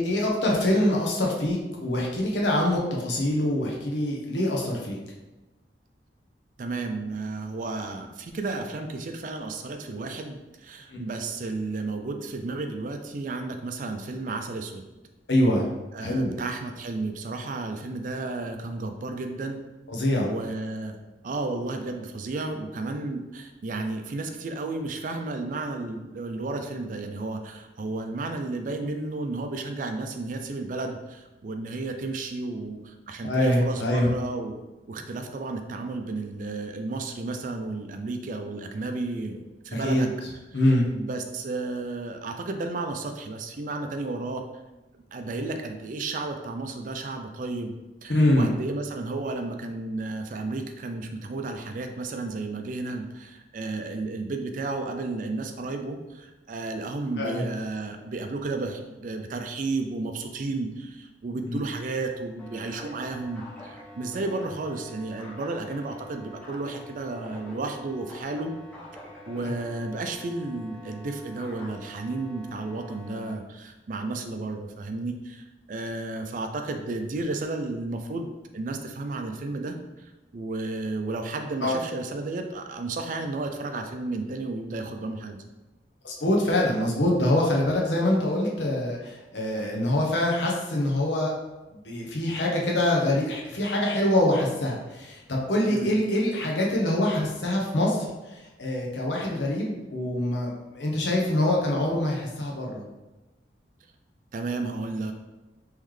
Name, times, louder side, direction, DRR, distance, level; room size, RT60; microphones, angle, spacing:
voice 1, 0.0-5.0 10.9-11.0 15.3-15.7 16.0-16.4 19.9-20.3 33.2-34.1 39.7-40.1 40.5-40.9 48.1-48.5 57.2-57.4 61.5-61.6 69.3-69.5 81.6-81.7 86.0-91.3 91.7-102.8, left 1 dB, 90° left, -2 dB, 0.9 m, -25 dB
voice 2, 6.6-14.9 15.9-19.6 20.2-21.0 21.2-34.5 34.9-40.1 40.5-40.6 40.9-44.4 45.1-47.7 48.0-68.5 69.3-85.5 95.7-95.9 104.3-105.1, right 3 dB, 45° right, 5 dB, 0.4 m, -33 dB
sound 1, 62.4-73.3, equal, 10° left, 1.1 m, -46 dB
3.7 x 3.1 x 3.1 m, 1.1 s
head